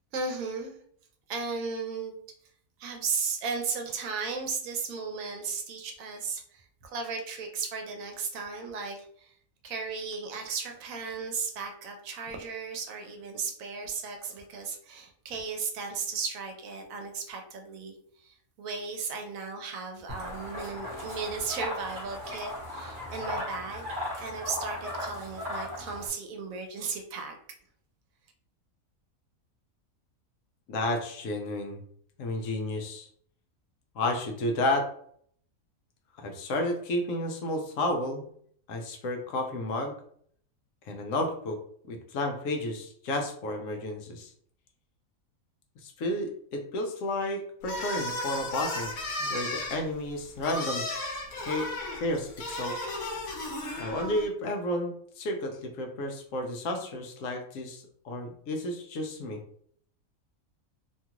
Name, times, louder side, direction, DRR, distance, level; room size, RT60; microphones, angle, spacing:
voice 1, 0.1-0.8 1.3-2.1 2.8-9.3 9.6-17.9 18.2-23.8 24.2-27.4, right 5 dB, 80° right, 3 dB, 1.0 m, -35 dB
sound 1, 20.1-26.1, left 1 dB, 40° right, 0.9 m, -37 dB
voice 2, 30.7-31.8 32.2-33.1 33.9-34.9 36.2-38.3 38.7-40.0 40.9-41.6 41.9-44.3 45.8-48.9 49.2-50.8 51.4-52.8 53.8-59.4, left 1 dB, 70° left, 3 dB, 0.9 m, -32 dB
sound 2, 47.6-54.2, left 1 dB, 85° left, 1.2 m, -34 dB
2.9 x 2.3 x 2.8 m, 0.62 s
omnidirectional pair, 1.5 m